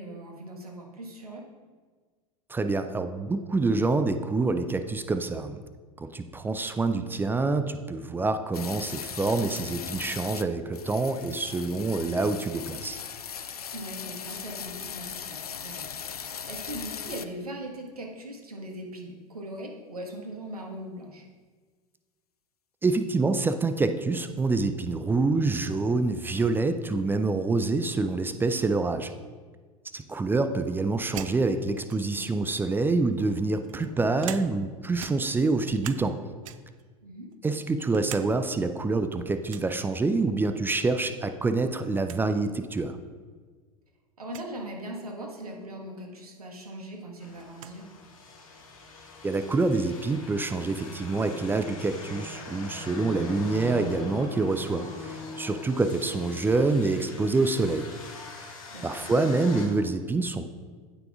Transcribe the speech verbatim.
ont envie d'en savoir plus sur eux? Très bien. Alors, beaucoup de gens découvrent les cactus comme ça. Quand tu prends soin du tien, tu peux voir comment ses formes et ses épis changent avec le temps et selon euh, là où tu les places. Ouais, c'est intéressant tout ça. C'est vrai. Est-ce que du coup, il y a des variétés de cactus qui ont des épines colorées ou elles sont toujours marron ou blanches? Effectivement, certains cactus ont des épines rouges, jaunes, violettes ou même rosées selon l'espèce et leur âge. Ces couleurs peuvent également changer avec l'exposition au soleil ou devenir plus pâles ou plus foncées au fil du temps. Est-ce que tu voudrais savoir si la couleur de ton cactus va changer ou bien tu cherches à connaître la variété que tu as? À vrai dire, j'aimerais bien savoir si la couleur de mon cactus va changer quand il va grandir. Et la couleur des épines peut changer effectivement avec l'âge du cactus ou selon la lumière également qu'il reçoit, surtout quand elles sont jeunes et exposées au soleil. Parfois même, les nouvelles épines sont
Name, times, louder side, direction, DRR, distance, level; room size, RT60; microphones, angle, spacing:
voice 1, 0.0-1.4 13.7-21.2 33.8-34.2 37.0-37.3 44.2-47.9 58.7-59.1, right 1 dB, 80° right, 1 dB, 1.5 m, -40 dB
voice 2, 2.5-5.6 6.0-13.0 22.8-29.1 29.9-36.2 37.4-43.0 49.2-57.9 58.4-58.5 58.8-60.5, right 3 dB, 10° right, 9 dB, 0.4 m, -26 dB
sound 1, 8.5-10.4 10.7-17.2, left 7 dB, 80° left, 0.5 m, -38 dB
sound 2, 31.1-32.3 33.1-34.7 35.0-36.1 36.4-36.8 37.3-38.3 38.6-38.7 39.5-39.8 41.2-41.5 41.8-41.9 42.1-42.2 43.1-43.2 44.2-44.5 46.2-46.3 46.6-47.8, right 10 dB, 60° right, 0.5 m, -42 dB
sound 3, 47.2-59.7, left 2 dB, 65° left, 1.7 m, -42 dB
16.0 x 5.9 x 2.5 m, 1.5 s
figure-of-eight pair, 85°, 19 cm